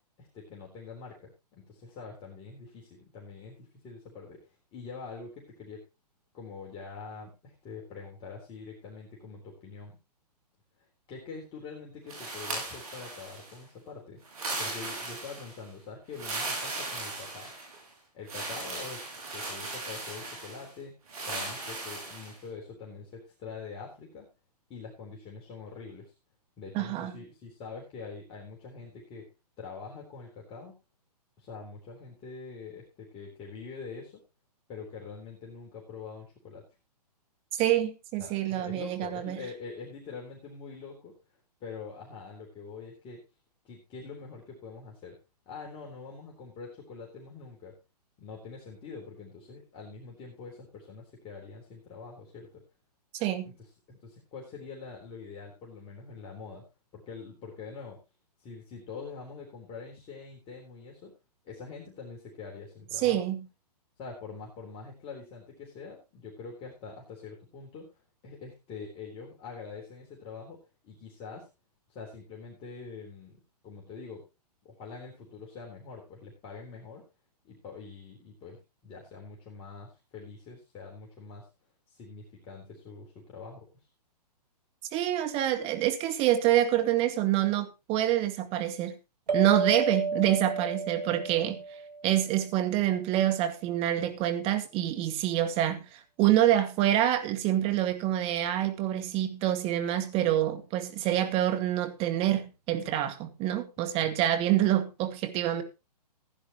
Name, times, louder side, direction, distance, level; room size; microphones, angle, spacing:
voice 1, 0.2-5.8 6.3-10.0 11.1-14.2 14.6-17.5 18.1-19.0 19.3-24.3 24.7-26.1 26.6-29.3 29.6-30.8 31.4-34.2 34.7-36.6 38.2-41.1 41.6-43.2 43.6-45.2 45.5-47.8 48.2-52.6 53.5-56.7 56.9-58.0 58.4-61.1 61.5-63.2 64.0-71.5 71.9-74.2 74.6-77.1 77.4-81.5 81.9-83.9 104.0-104.1, left 4 dB, 25° left, 3.7 m, -44 dB
sound 1, 12.1-13.6 14.3-15.6 16.1-17.8 18.3-20.7 21.1-22.3, right 2 dB, 60° right, 6.7 m, -37 dB
voice 2, 26.7-27.1 37.6-39.4 53.1-53.5 63.0-63.4 84.9-89.0 89.3-91.6 92.0-105.6, right 12 dB, 30° right, 1.9 m, -27 dB
sound 2, 89.3-92.3, right 4 dB, 85° right, 1.3 m, -31 dB
16.0 x 10.0 x 3.0 m
hypercardioid pair, 135°, 21 cm